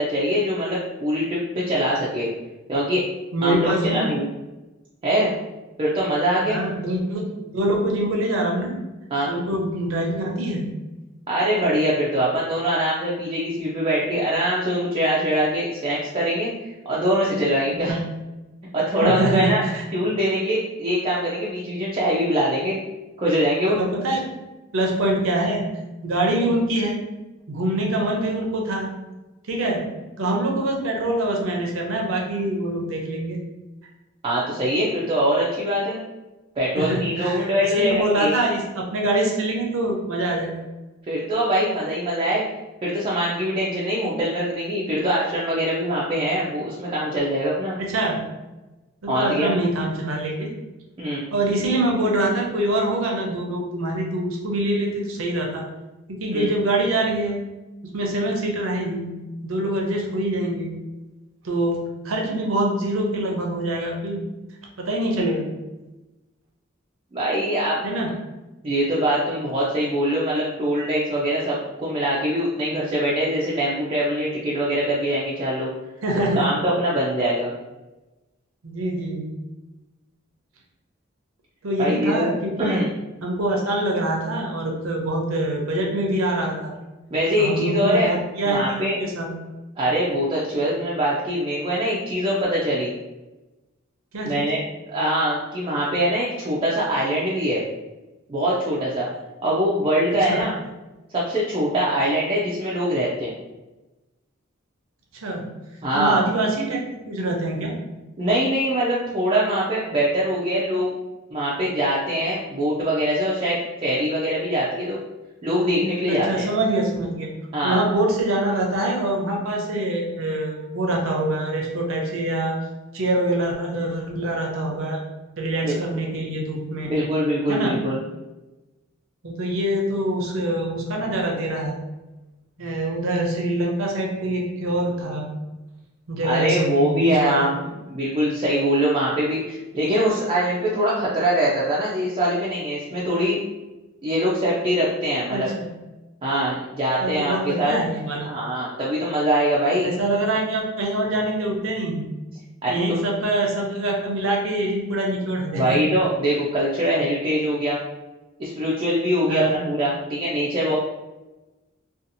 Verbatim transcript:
चाहिए जो मतलब पूरी ट्रिप पे चला सके, क्योंकि मेरे हम लोग पास है चला ना। नहीं है। फिर तो मजा आ गया। हाँ, ब्लूटूथ। दो लोग को जिम को ले जा रहा हूँ मैं। हाँ। तुमको ड्राइविंग आती है? अरे बढ़िया, फिर तो अपन दोनों आराम से पीछे की सीट पे बैठ के आराम से उनको चिढ़ा चिढ़ा के स्नैक्स करेंगे और दोनों से चलवाएंगे। और थोड़ा उनको है ना फ्यूल देने के लिए ये काम करेंगे, बीच बीच में चाय भी पिला देंगे, खुश हो जाएंगे वो। और पता है प्लस पॉइंट क्या है? गाड़ी भी उनकी है, घूमने का मन भी उनको था। ठीक है, तो हम लोग को बस पेट्रोल का बस मैनेज करना है, बाकी वो लोग देख लेंगे। हाँ तो सही है, फिर तो और अच्छी बात है। पेट्रोल तीन लोगों में डिवाइड हो इसीलिए जाएगा बोल रहा एक। था इस अपने गाड़ी से चलेंगे तो मजा आ जाएगा। फिर तो भाई मजा ही मजा है। फिर तो सामान की भी टेंशन नहीं होटल में रखने की, फिर तो आश्रम वगैरह भी वहां पे है, वो उसमें काम चल जाएगा अपना। अच्छा, तो, तो और तो आश्रम क्या। में ही काम चला लेंगे। हम्म। और इसीलिए मैं बोल रहा था कोई और होगा ना दो लोग तुम्हारे, तो उसको भी ले लेते तो सही रहता, क्योंकि ये हम्म। जब गाड़ी जा रही है उसमें सेवन सीटर है ही, दो लोग एडजस्ट हो ही जाएंगे। तो खर्च भी बहुत जीरो के लगभग हो जाएगा, फिर पता ही नहीं चलेगा। भाई आप, है ना? ये तो बात तुम बहुत सही बोल रहे हो, मतलब टोल टैक्स वगैरह सबको मिला के भी उतना ही खर्चा बैठे जैसे टेम्पू ट्रैवल या टिकट वगैरह करके जाएंगे चार लोग, तो काम तो अपना बन जाएगा। जी जी। तो भाई यही ये था, क्योंकि हमको आसान लग रहा था और क- बहुत बजट में भी आ रहा था। वैसे तो एक हम चीज लोगों और ने है बात किया है वहां पे। के साथ। अरे वो तो अच्छी बात है तुमने बात की, मेरे को है ना एक चीज और पता चली। क्या चीज? मैंने, हाँ, कि वहां पे है ना एक छोटा सा आइलैंड भी है, बहुत छोटा सा। और वो वर्ल्ड का है अच्छा। ना सबसे छोटा आइलैंड है जिसमें लोग रहते हैं। अच्छा, तो हाँ। आदिवासी टाइप के कुछ रहते हैं क्या? नहीं नहीं, मतलब थोड़ा वहां पे बेटर हो गया है, लोग वहां पे जाते हैं बोट वगैरह से, और शायद फेरी वगैरह भी जाती है, तो लोग देखने के लिए अच्छा, जाते हैं। समझ गया समझ गया। हाँ। वहाँ बोट से जाना रहता है और वहाँ पास से अ, वो रहता होगा रेस्टो टाइप से, या चेयर वगैरह अ, लगा रहता होगा रिलैक्स बि- करने के लिए धूप में। बिल्कुल बिल्कुल है ना? बिल्कुल। तो, तो ये तो उस उसका नज़ारा दे रहा है। अ, उधर श्रीलंका साइड कोई एक और था जगह अरे ऐसे वो भी है, बीच वाला। हाँ बिल्कुल सही बोल रहे हो वहां पे भी। लेकिन उस आइलैंड पे थोड़ा खतरा रहता था ना, ये इस वाले पे नहीं है, इसमें थोड़ी ये लोग सेफ्टी रखते हैं मतलब। अच्छा, हाँ तब जाते तो हैं बहुत आपके साथ। बढ़िया है ये वाला। हाँ तभी तो मजा आएगा भाई। ऐसा लग रहा है कि अब कहीं और जाने के लिए उठते नहीं हैं। अरे यही तुम, सबका सब जगह का मिला के यही पूरा निचोड़ है। वही तो देखो, कल्चरल हेरिटेज हो गया, स्पिरिचुअल भी हो गया अपना हाँ। पूरा, ठीक है, नेचर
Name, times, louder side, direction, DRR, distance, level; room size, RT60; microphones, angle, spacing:
voice 1, 0.0-2.3 2.7-3.1 3.4-4.3 5.0-5.3 5.8-6.6 9.1-9.3 11.3-16.5 16.9-17.9 18.7-19.6 19.9-22.8 23.2-23.8 34.2-36.0 36.6-38.3 41.1-42.5 42.8-47.8 49.1-49.6 51.0-51.3 56.3-56.5 67.1-67.8 68.6-75.7 76.3-77.5 81.8-82.3 82.6-82.9 87.1-88.2 88.4-89.0 89.8-92.9 94.2-94.6 94.9-97.6 98.3-99.1 99.4-100.5 101.1-103.4 105.8-106.2 108.2-110.9 111.3-115.0 115.4-116.5 117.5-117.8 125.6-125.8 126.8-128.0 136.2-143.4 144.0-145.5 146.2-147.8 148.3-149.9 152.6-153.0 155.5-157.8 158.4-160.7, equal, 25° right, -6 dB, 0.4 m, -23 dB
voice 2, 3.3-4.1 6.4-8.7 9.3-10.7 17.8-18.0 19.0-19.8 23.8-24.4 24.7-25.7 26.0-27.0 27.5-28.9 29.5-29.9 30.2-33.4 36.8-40.6 47.8-48.2 49.0-50.5 51.3-55.7 56.1-57.5 57.8-59.1 59.4-60.7 61.4-64.3 64.8-65.5 67.8-68.1 76.0-76.5 78.6-79.3 81.6-82.9 83.2-86.7 87.4-89.3 94.1-94.5 100.1-100.4 105.2-105.5 105.9-107.7 116.1-117.3 117.6-122.6 122.9-125.1 125.4-127.0 127.5-127.8 129.2-131.8 132.6-135.3 136.1-137.5 145.3-145.7 147.0-148.3 149.8-152.0 152.7-155.8 159.3-159.6, right 1 dB, 80° right, -1 dB, 0.7 m, -24 dB
2.7 x 2.4 x 2.6 m, 1.1 s
head